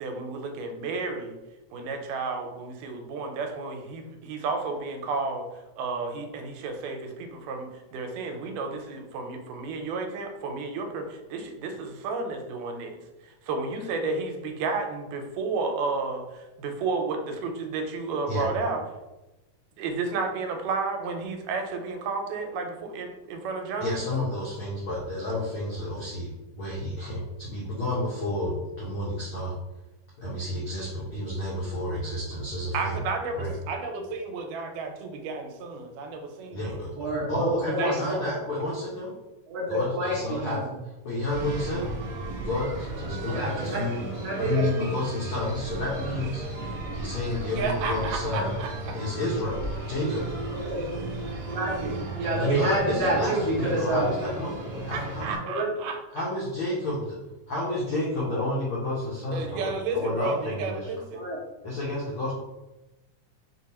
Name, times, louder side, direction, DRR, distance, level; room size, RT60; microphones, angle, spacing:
voice 1, 0.0-1.3 1.7-5.5 5.8-18.8 19.8-24.0 32.7-36.8 37.8-38.2 47.6-49.0 54.9-56.0 59.3-61.2, right 4 dB, 85° right, 4 dB, 2.2 m, -32 dB
voice 2, 23.8-29.5 30.2-33.0 33.3-33.5 36.5-39.1 39.7-40.6 41.0-41.9 42.4-44.0 44.4-48.5 48.9-50.2 52.3-55.3 56.1-57.2 57.5-60.9 61.6-62.3, left 1 dB, 80° left, -6 dB, 1.2 m, -30 dB
voice 3, 37.0-37.9 39.5-40.6 43.2-43.8 44.2-44.9 48.3-48.5 50.6-50.8 51.5-54.1 55.4-55.7 61.1-61.4, right 1 dB, 70° right, -4 dB, 1.6 m, -28 dB
sound 1, 41.3-55.4, right 2 dB, 50° right, 1.3 m, -35 dB
5.4 x 2.3 x 4.1 m, 1.0 s
omnidirectional pair, 3.8 m